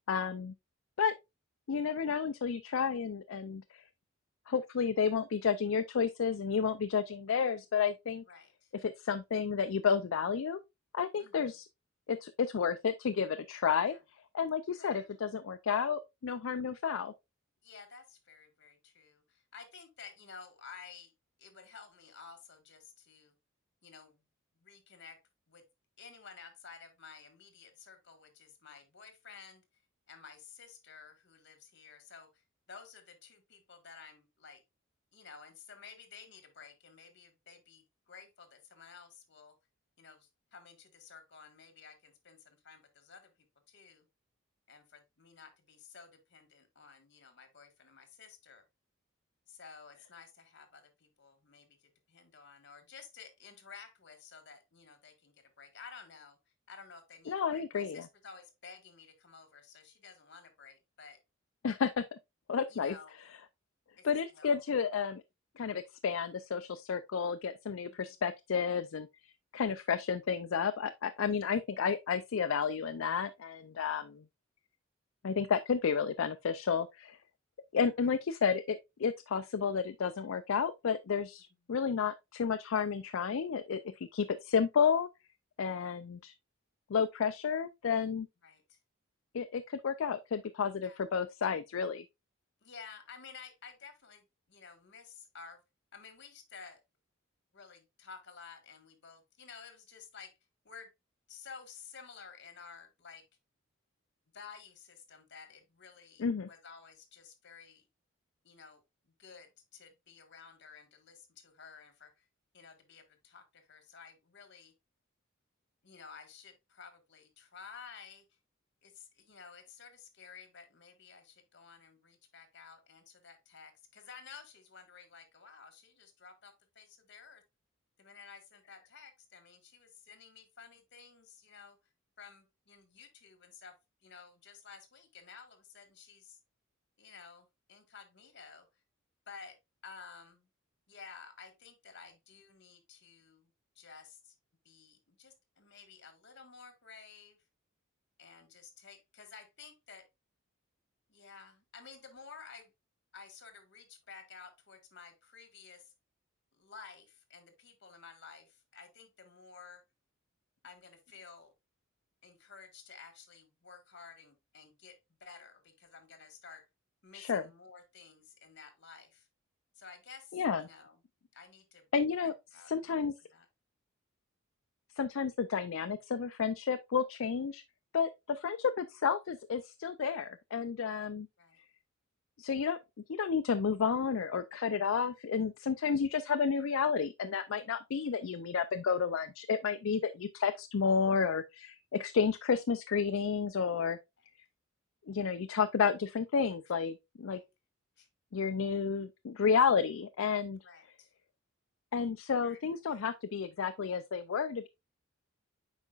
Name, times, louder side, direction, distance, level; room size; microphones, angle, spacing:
voice 1, 0.1-0.5 1.0-1.1 1.7-3.8 4.5-8.2 8.7-10.6 10.9-11.7 12.1-14.0 14.3-17.1 57.3-58.1 61.6-62.0 62.5-63.0 64.0-65.2 65.6-69.1 69.5-74.2 75.2-77.2 77.7-85.1 85.6-86.3 86.9-88.3 89.3-92.0 106.2-106.5 167.1-167.4 170.3-170.6 171.9-172.3 172.7-173.1 175.0-177.6 177.9-181.3 182.4-182.8 183.1-194.0 195.1-197.4 198.3-200.6 201.9-204.7, left 6 dB, 75° left, 0.4 m, -31 dB
voice 2, 8.3-8.7 11.2-11.6 13.8-14.0 14.7-15.2 17.6-21.1 21.4-23.3 23.8-24.2 24.6-25.2 25.5-25.6 26.0-29.6 30.1-34.6 35.1-39.5 40.0-43.3 43.7-44.0 44.7-48.6 49.5-56.4 56.7-61.2 62.7-63.2 64.0-64.1 64.3-64.6 67.8-68.2 78.0-78.1 88.4-88.8 90.8-91.0 92.6-95.6 95.9-96.8 97.5-100.3 100.6-100.9 101.3-103.2 104.3-107.9 108.4-112.2 112.5-114.7 115.8-118.2 118.8-127.4 128.0-131.8 132.2-133.8 134.0-136.4 137.0-138.7 139.3-139.6 139.8-140.5 140.9-143.5 143.7-144.3 144.6-147.4 148.2-150.1 151.1-152.7 153.1-155.9 156.5-159.8 160.6-161.5 162.2-166.7 167.0-169.3 169.8-171.0 171.3-171.9 172.2-173.4 181.4-181.6 194.2-194.3 197.3-197.4 198.0-198.1 200.6-201.1 202.4-203.0, left 5 dB, 55° left, 1.5 m, -53 dB
8.3 x 5.0 x 2.4 m
head